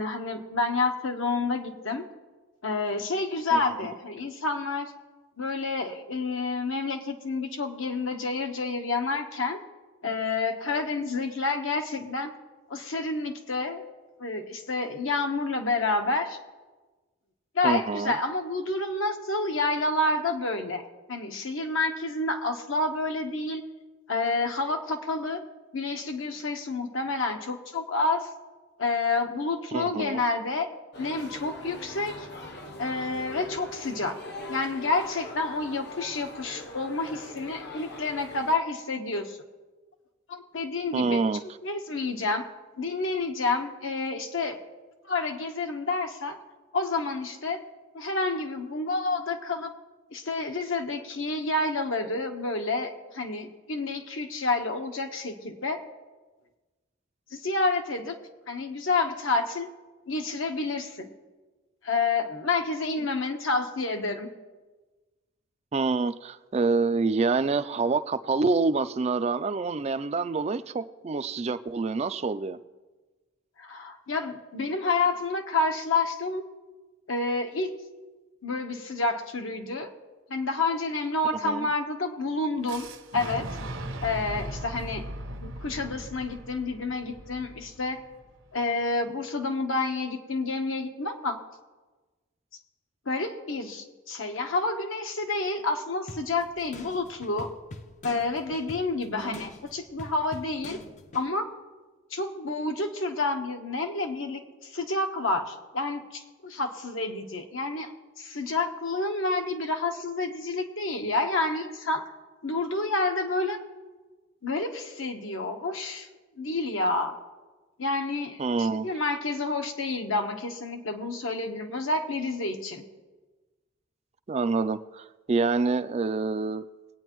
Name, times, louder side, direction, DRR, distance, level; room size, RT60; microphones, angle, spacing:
voice 1, 0.0-2.0 2.6-4.9 5.4-9.6 10.0-12.3 12.7-13.8 14.2-16.4 17.5-20.8 21.1-23.6 24.1-25.4 25.7-28.3 28.8-30.7 31.0-32.3 32.8-34.2 34.5-39.4 40.3-41.2 41.6-42.4 42.8-44.6 45.1-46.4 46.7-47.6 47.9-49.7 50.1-55.8 57.3-58.1 58.5-59.7 60.1-61.1 61.8-64.3 73.6-76.4 77.1-77.7 78.4-79.9 80.3-82.9 83.1-83.5 84.0-85.0 85.4-88.0 88.5-91.4 93.1-97.5 98.0-100.8 101.1-101.5 102.1-107.9 108.2-112.0 112.4-113.6 114.4-116.1 116.4-117.2 117.8-122.8, left 3 dB, 75° left, 4 dB, 1.2 m, -29 dB
voice 2, 3.5-3.9 17.6-18.1 29.7-30.2 40.9-41.4 65.7-72.6 81.4-81.7 99.1-99.4 118.4-118.9 124.3-126.6, right 4 dB, 30° right, 11 dB, 0.4 m, -27 dB
sound 1, 30.9-38.5, left 1 dB, 55° left, 0.9 m, -42 dB
Boom, 82.7-88.5, right 1 dB, 80° right, 1.2 m, -39 dB
sound 2, 96.1-101.3, left 2 dB, 35° left, 0.5 m, -45 dB
22.0 x 8.9 x 3.0 m, 1.2 s
head